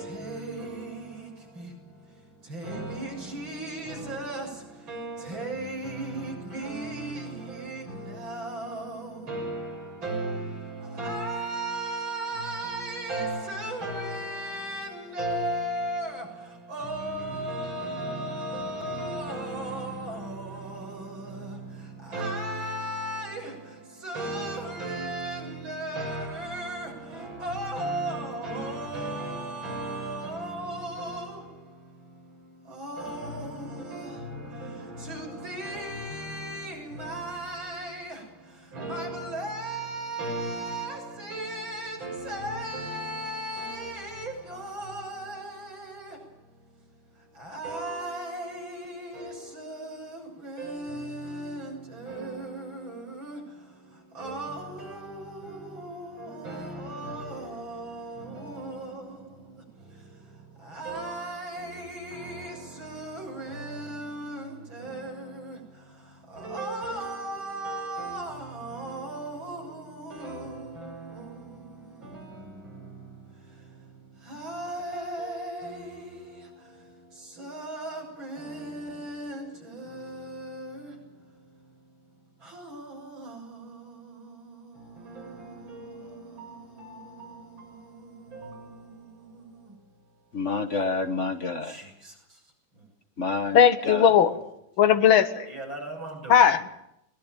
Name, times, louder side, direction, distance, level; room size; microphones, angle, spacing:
voice 1, 0.0-46.9 47.1-89.8 91.6-92.4 92.7-92.9 95.4-96.4, right 1 dB, 70° right, 7.8 m, -36 dB
voice 2, 90.3-91.8 93.2-93.6 93.9-94.1, left 3 dB, 40° left, 1.4 m, -28 dB
voice 3, 93.5-94.3 94.8-95.5 96.3-96.7, left 8 dB, 75° left, 2.0 m, -18 dB
22.5 x 19.5 x 9.1 m
omnidirectional pair, 2.2 m